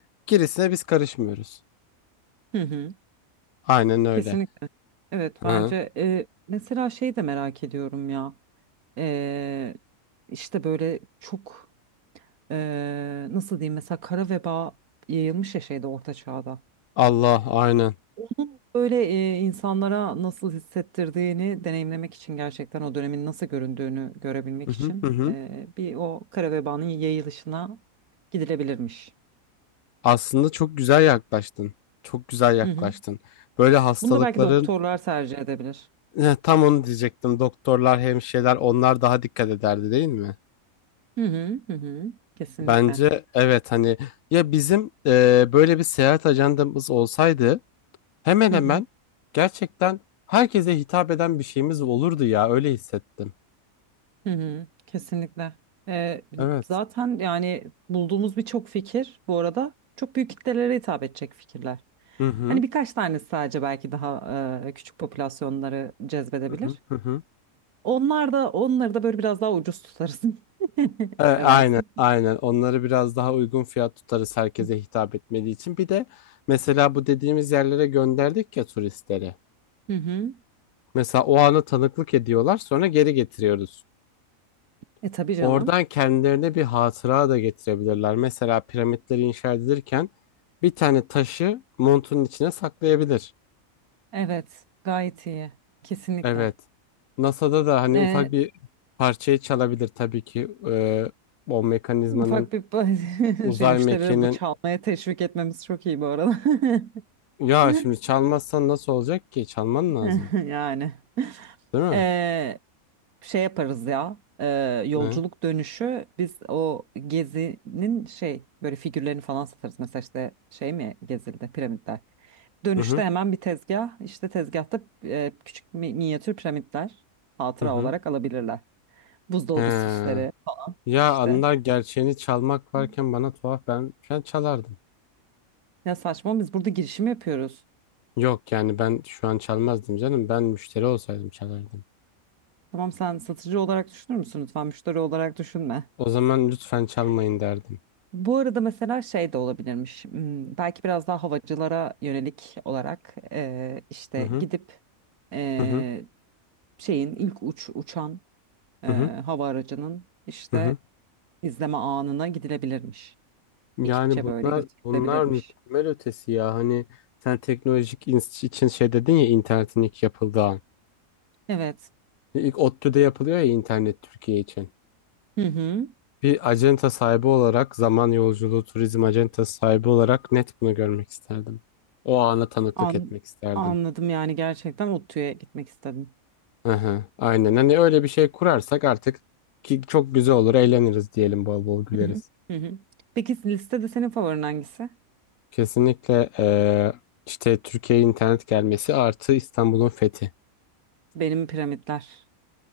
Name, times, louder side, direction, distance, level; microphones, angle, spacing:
voice 1, 0.3-1.4 3.7-4.3 5.4-5.7 17.0-17.9 24.7-25.4 30.0-31.7 32.1-33.2 33.6-34.7 36.1-40.3 42.7-47.6 48.3-48.8 49.3-49.5 49.8-50.0 50.3-52.8 53.2-53.3 56.4-56.6 62.2-62.6 66.6-67.2 71.2-76.0 76.5-79.3 80.9-83.7 85.4-90.1 90.6-93.3 96.2-96.5 97.2-98.5 99.0-101.1 101.5-102.5 103.4-104.4 107.4-110.1 111.7-112.0 115.0-115.2 122.8-123.0 127.6-127.9 129.6-130.2 130.9-134.7 138.2-141.7 146.0-147.6 154.2-154.4 155.6-155.8 158.9-159.1 160.5-160.8 163.8-165.4 165.7-166.0 166.3-166.8 167.3-170.6 172.3-173.9 174.3-174.7 176.2-181.0 181.3-181.6 182.1-182.7 183.4-183.7 186.6-189.2 189.6-192.1 195.6-197.0 197.3-200.1, left 12 dB, 70° left, 1.0 m, -21 dB
voice 2, 2.5-2.9 4.2-4.5 5.1-8.3 9.0-9.8 10.3-11.6 12.5-14.7 15.1-16.6 18.2-27.8 28.3-29.1 32.6-32.9 34.0-35.8 41.2-43.0 48.5-48.8 54.2-54.7 54.9-55.5 55.9-59.7 60.0-61.8 62.5-66.8 67.8-71.6 74.6-74.7 79.9-80.4 85.0-85.7 94.1-94.5 94.8-95.5 95.8-96.5 97.9-98.3 102.1-106.9 107.6-107.9 110.0-111.5 111.9-112.6 113.2-122.0 122.6-125.3 125.7-126.9 127.4-128.6 129.3-130.7 131.1-131.4 132.7-132.9 135.8-137.6 142.7-145.8 148.1-153.0 153.3-154.8 155.3-156.1 156.8-158.2 158.8-160.7 161.4-163.1 163.8-164.6 164.9-165.4 171.5-171.8 175.4-175.9 182.8-183.1 183.5-186.1 192.0-192.2 192.5-192.8 193.2-194.9 201.1-202.2, right 8 dB, 90° right, 1.7 m, -27 dB
omnidirectional pair, 1.5 m